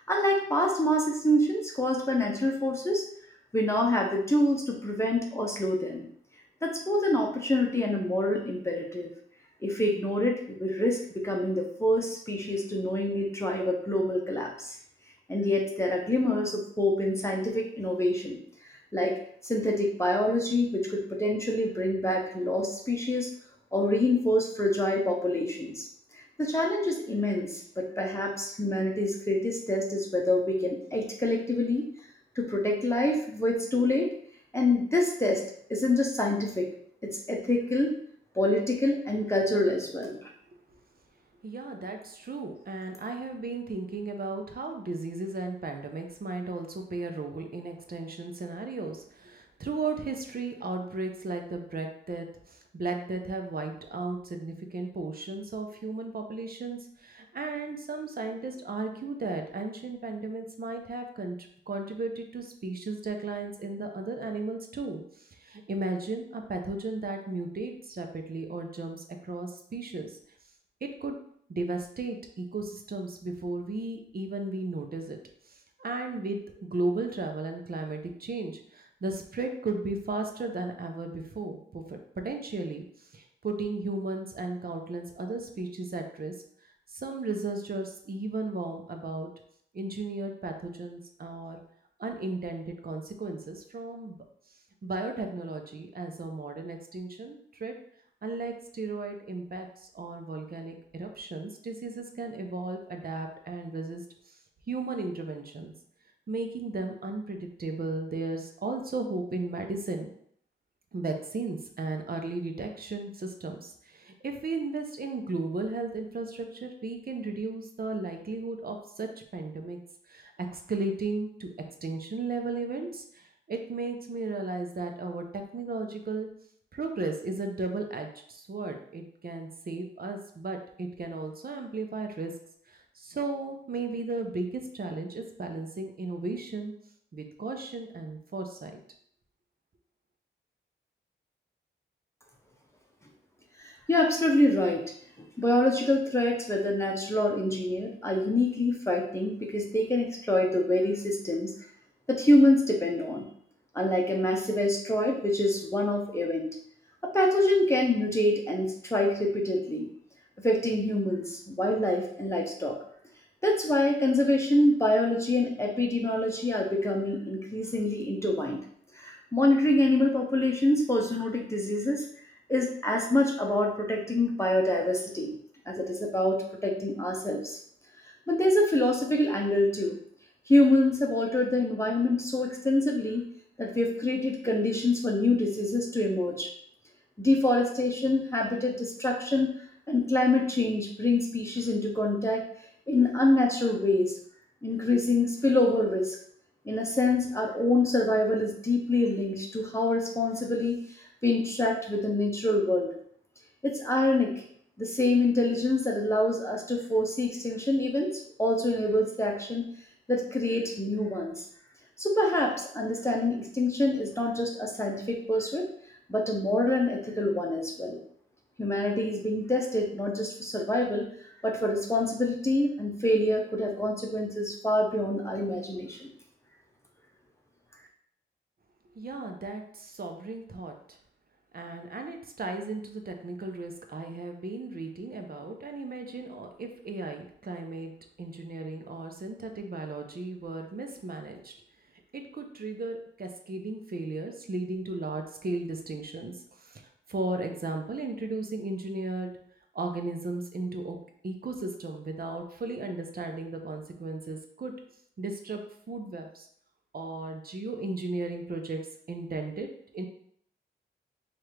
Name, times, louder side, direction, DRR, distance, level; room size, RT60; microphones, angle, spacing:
voice 1, 0.0-3.0 3.5-6.1 6.6-9.1 9.6-14.8 15.3-18.4 18.9-19.2 19.4-23.3 23.7-25.9 26.1-31.9 32.4-34.1 34.5-35.4 35.7-36.7 37.0-38.0 38.3-40.3 143.6-144.8 145.2-151.5 152.1-153.3 153.7-156.5 157.0-159.9 160.4-162.8 163.4-168.6 168.9-172.0 172.5-175.4 175.7-177.6 178.0-180.0 180.5-183.3 183.6-186.5 187.2-189.5 189.9-194.2 194.6-196.2 196.6-202.9 203.6-204.5 204.8-209.7 210.1-211.4 212.0-215.7 216.1-218.0 218.6-221.1 221.4-226.1, left 1 dB, 15° left, 0 dB, 0.8 m, -26 dB
voice 2, 41.4-61.4 61.7-70.2 70.8-71.1 71.5-75.2 75.5-82.0 82.2-86.3 86.9-89.3 89.7-91.6 92.0-94.2 94.8-97.7 98.2-104.0 104.7-105.7 106.3-110.1 110.9-119.8 120.1-121.5 121.8-126.3 126.7-132.3 132.7-136.7 137.1-138.8 229.0-231.0 231.5-237.9 238.2-241.5 242.1-246.8 247.1-249.3 249.7-251.0 251.2-254.7 255.2-255.6 255.9-256.5 256.9-258.8 259.1-260.0, right 3 dB, 50° right, 5 dB, 0.7 m, -35 dB
3.1 x 2.5 x 4.4 m, 0.64 s
cardioid pair, 45°, 20 cm